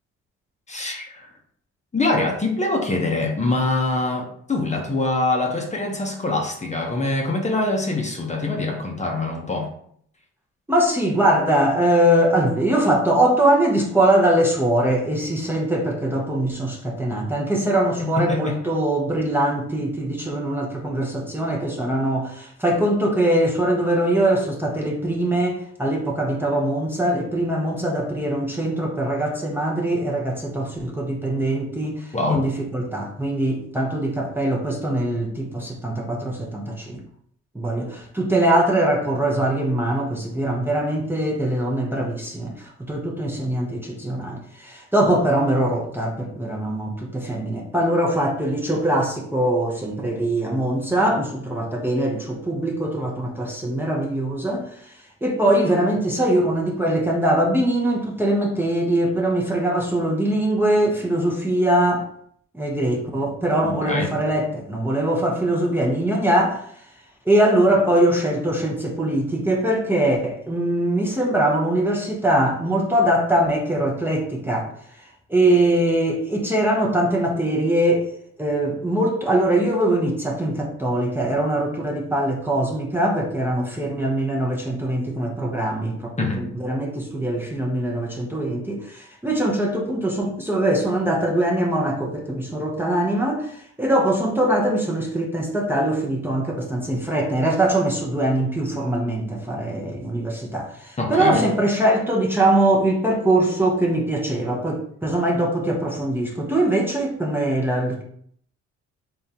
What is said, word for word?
Ilaria, ti volevo chiedere, ma tu la tua, la tua esperienza scolastica, come, come te la sei vissuta? Ti va di raccontarmela un po'? Ma sì, guarda, eh, allora, io ho fatto otto anni di scuola dalle suore e si sente perché dopo mi sono scatenata, anche se erano suore molto brillanti, ti dicevo in un'altra conversazione che sono, fai conto che le suore dove ero io sono state le prime, all'epoca abitavo a Monza, le prime a Monza ad aprire un centro per ragazze madri e ragazze tossicodipendenti con Wow, difficoltà, quindi tanto di cappello, questo nel tipo settantaquattro settantacinque. Tutte le altre erano con rosario in mano, queste qui erano veramente delle donne bravissime, oltretutto insegnanti eccezionali. Dopo però mi ero rotta perché eravamo tutte femmine. Allora ho fatto il liceo classico sempre lì a Monza, mi sono trovata bene, il liceo pubblico, ho trovato una classe meravigliosa e poi veramente, sai, io ero una di quelle che andava benino in tutte le materie, però mi fregava solo di lingue, filosofia e greco, però non volevo ok. fare lettere, non volevo fare filosofia, gni gno gna, e allora poi ho scelto scienze politiche perché mh, mi sembrava un'università molto adatta a me che ero eclettica e, e c'erano tante materie eh, molto... Allora io avevo iniziato in cattolica, era una rottura di palle cosmica perché erano fermi al millenovecentoventi come programmi, proprio tu Mhm. veramente studiavi fino al millenovecentoventi. Invece a un certo punto son- so- vabbè, sono andata due anni a Monaco perché mi sono rotta l'anima e dopo sono tornata e mi sono iscritta in statale, ho finito anche abbastanza in fretta. In realtà ci ho messo due anni in più formalmente a fare università. Ok, Però ho sempre scelto, diciamo, il percorso che mi piaceva, poi casomai dopo ti approfondisco. Tu invece, come la...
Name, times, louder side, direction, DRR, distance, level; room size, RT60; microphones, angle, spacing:
voice 1, 0.7-1.3 1.9-9.7 18.0-18.6 32.1-32.4 63.6-64.1 86.2-86.4 101.0-101.5, left 2 dB, 25° left, 0 dB, 0.8 m, -24 dB
voice 2, 10.7-37.0 37.5-42.5 42.8-54.7 55.2-62.0 62.5-66.6 67.3-74.7 75.3-78.1 78.4-108.0, right 1 dB, 5° right, -2 dB, 0.8 m, -22 dB
3.6 x 3.4 x 2.8 m, 0.63 s
cardioid pair, 90°, 30 cm